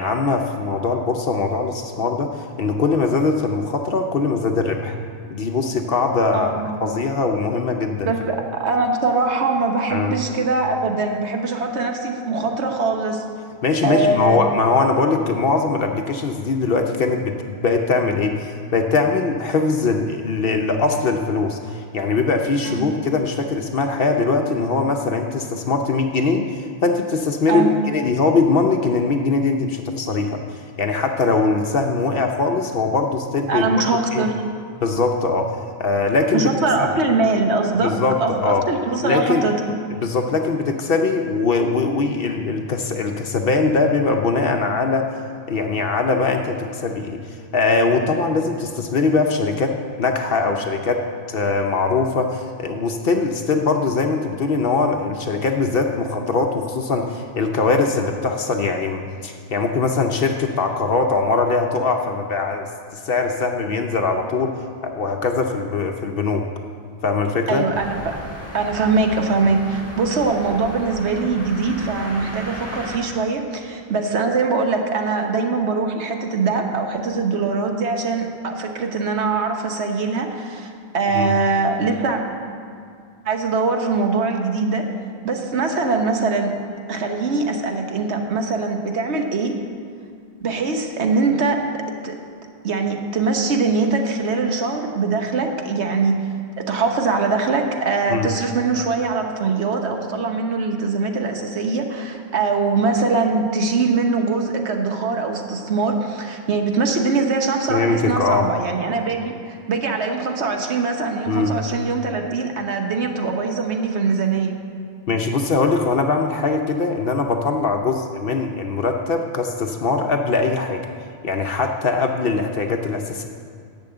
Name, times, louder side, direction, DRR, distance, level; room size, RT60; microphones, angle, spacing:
voice 1, 0.0-5.0 5.3-6.5 6.8-8.1 9.9-10.2 13.6-30.4 30.8-33.8 34.1-34.2 34.8-36.5 36.8-36.9 37.8-38.6 39.0-39.4 39.9-45.1 45.5-47.2 47.5-49.7 50.0-51.0 51.3-62.7 62.9-64.5 64.8-66.5 67.0-67.7 81.1-81.3 98.1-98.3 107.7-108.5 111.3-111.6 115.1-120.8 121.2-123.3, left 4 dB, 60° left, 4 dB, 0.8 m, -21 dB
voice 2, 6.3-6.7 8.0-13.2 13.8-14.4 22.6-22.9 27.5-27.7 33.5-34.4 36.3-39.8 67.5-68.2 68.5-82.2 83.2-84.8 85.2-86.5 86.9-89.5 90.4-91.6 92.0-92.1 92.6-96.2 96.6-114.5, right 4 dB, 85° right, 4 dB, 1.3 m, -22 dB
sound 1, 67.7-73.0, equal, 15° left, 1.7 m, -36 dB
10.5 x 6.1 x 7.8 m, 2.2 s
omnidirectional pair, 1.1 m